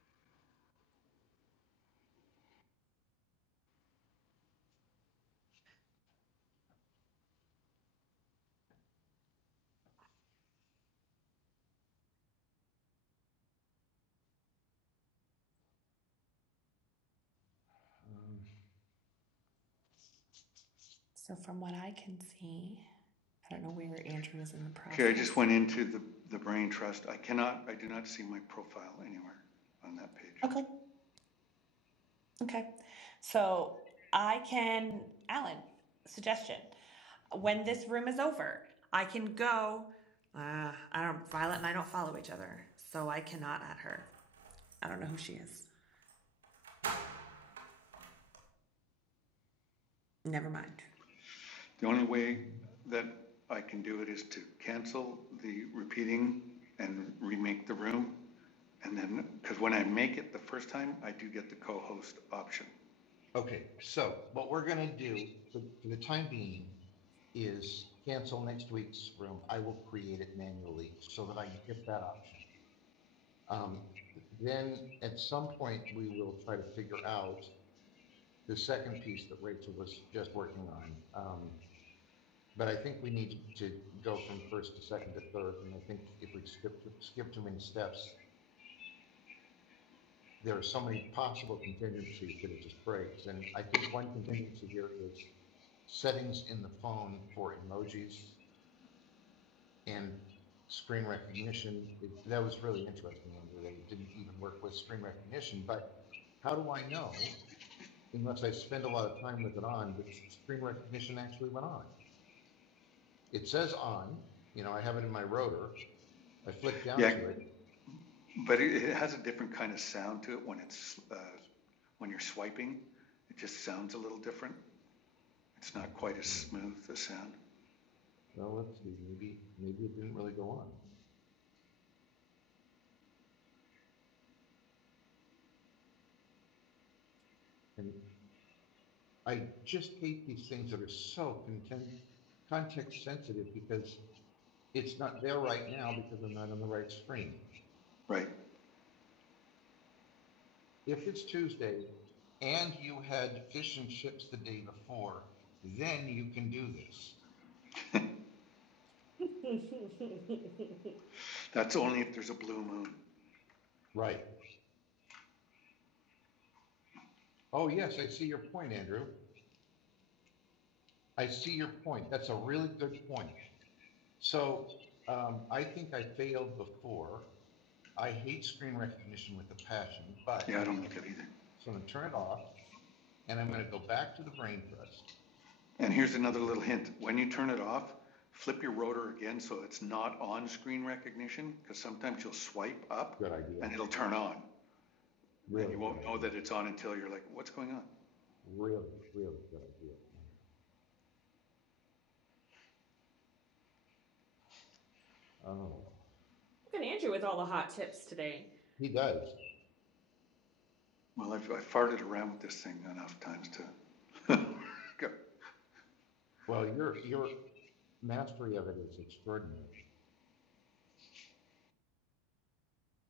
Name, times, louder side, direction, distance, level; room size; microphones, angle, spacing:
voice 1, 18.0-18.4 20.0-21.0 37.4-37.5 52.3-52.7 63.3-66.7 67.3-72.4 73.5-73.8 74.3-77.5 78.5-81.5 82.6-86.7 87.0-88.1 90.4-95.3 95.9-98.3 99.9-100.1 100.7-105.8 106.4-107.3 108.1-111.8 113.3-114.2 114.5-115.7 116.4-117.3 125.7-125.9 126.3-126.5 128.3-130.8 137.8-137.9 139.3-141.9 142.5-144.0 144.7-147.4 150.9-151.9 152.4-155.2 155.6-157.1 163.9-164.2 167.5-169.1 171.2-173.3 174.2-174.6 175.1-177.2 178.0-180.8 181.6-182.4 183.3-185.0 193.2-193.7 195.5-196.3 198.4-200.3 205.4-205.8 208.8-209.3 216.5-217.3 218.0-219.7, left 10 dB, 55° left, 1.0 m, -40 dB
voice 2, 21.3-22.8 23.4-25.0 30.4-30.7 32.4-33.7 34.1-35.6 36.1-38.6 38.9-39.8 40.3-42.6 42.9-44.0 44.8-45.5 50.2-50.9 159.2-160.9 206.7-208.4, right 4 dB, 20° right, 1.3 m, -38 dB
voice 3, 24.1-29.4 29.8-30.4 51.1-53.2 53.5-58.5 58.8-62.8 65.0-65.2 76.9-77.0 77.9-78.2 81.7-82.0 84.2-84.3 86.3-86.6 88.6-90.5 90.9-91.0 92.0-92.6 93.4-93.9 95.6-95.7 98.8-99.0 101.3-101.4 103.5-103.7 107.1-108.1 110.1-110.2 112.3-112.5 116.1-117.2 117.8-121.5 122.0-122.8 123.4-124.5 125.6-127.4 130.8-130.9 145.9-146.0 147.2-147.3 148.1-148.8 153.6-153.7 157.2-158.7 161.1-163.0 165.1-165.2 166.9-167.1 173.4-173.5 173.8-173.9 177.8-177.9 179.6-179.7 180.5-181.5 182.2-182.3 182.8-183.0 185.0-187.9 188.3-193.2 193.6-194.4 195.5-197.9 202.5-202.7 204.5-204.6 211.2-213.8 214.1-215.8 216.4-216.5 221.0-221.3, left 7 dB, 30° left, 1.3 m, -39 dB
sound 1, 41.3-45.3 46.0-46.2 46.4-48.5, right 4 dB, 90° right, 2.3 m, -49 dB
9.0 x 6.8 x 7.9 m
hypercardioid pair, 110°, 0 cm